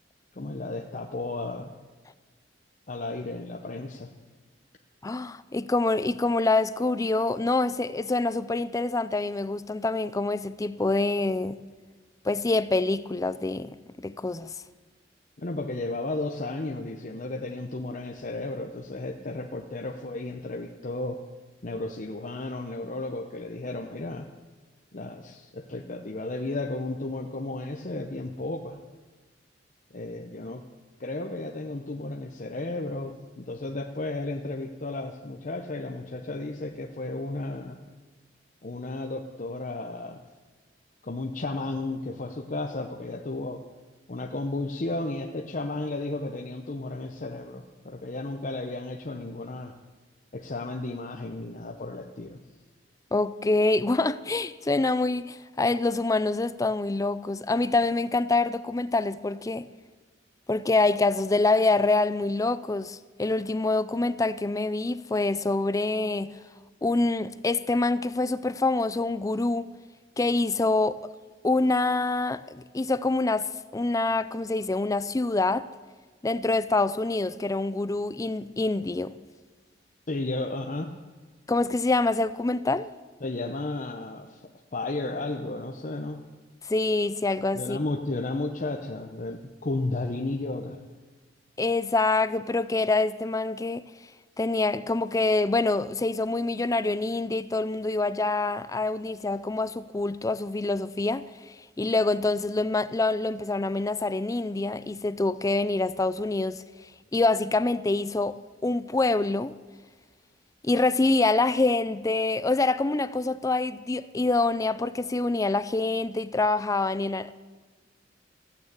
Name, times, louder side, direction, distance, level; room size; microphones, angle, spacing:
voice 1, 0.3-1.7 2.9-4.1 15.4-21.2 21.6-24.3 24.9-28.8 29.9-30.6 31.0-37.8 38.6-40.2 41.0-43.6 44.1-49.7 50.3-52.4 80.1-80.9 83.2-84.4 84.7-86.2 87.5-90.8, left 2 dB, 45° left, 0.8 m, -33 dB
voice 2, 5.0-11.6 12.2-14.5 53.1-59.7 60.5-66.4 66.8-69.7 70.2-71.0 71.4-75.7 76.2-79.1 81.5-82.9 86.6-87.8 91.6-93.8 94.4-106.6 107.1-108.4 108.6-109.6 110.6-117.3, left 2 dB, 20° left, 0.4 m, -26 dB
15.0 x 8.8 x 8.2 m
head